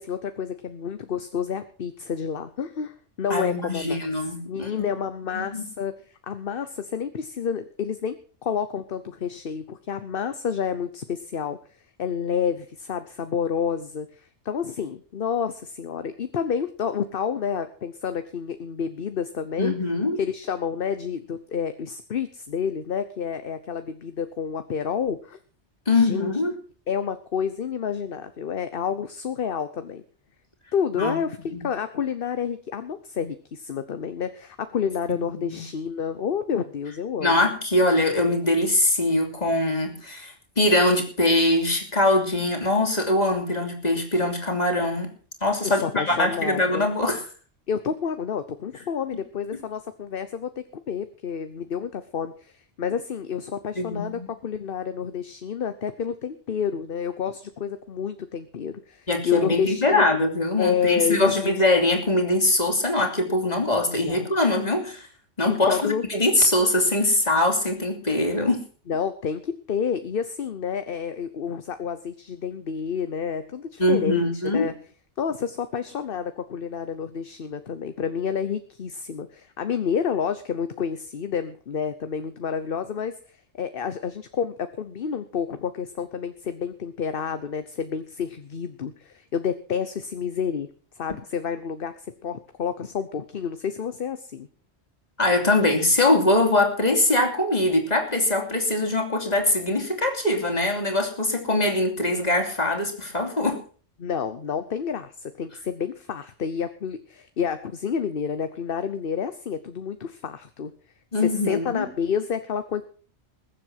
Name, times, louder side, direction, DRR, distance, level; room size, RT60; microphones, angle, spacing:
voice 1, 0.0-4.0 4.5-8.2 8.4-11.6 12.0-19.7 20.2-25.4 25.9-26.3 26.9-30.0 30.7-37.5 45.6-46.9 47.7-60.0 60.6-61.6 63.9-64.3 65.5-66.0 68.9-74.7 75.2-90.7 91.0-94.5 104.0-110.7 111.2-112.8, left 7 dB, 55° left, 11 dB, 1.0 m, -29 dB
voice 2, 3.3-4.9 5.3-5.6 19.6-20.2 25.9-26.5 31.0-31.2 31.5-31.6 35.3-35.6 37.2-45.1 45.4-47.2 53.8-54.3 59.1-65.1 65.4-68.6 73.8-74.7 95.2-103.6 111.1-111.8, left 2 dB, 35° left, 3 dB, 3.1 m, -22 dB
20.5 x 7.7 x 6.0 m, 0.41 s
omnidirectional pair, 1.2 m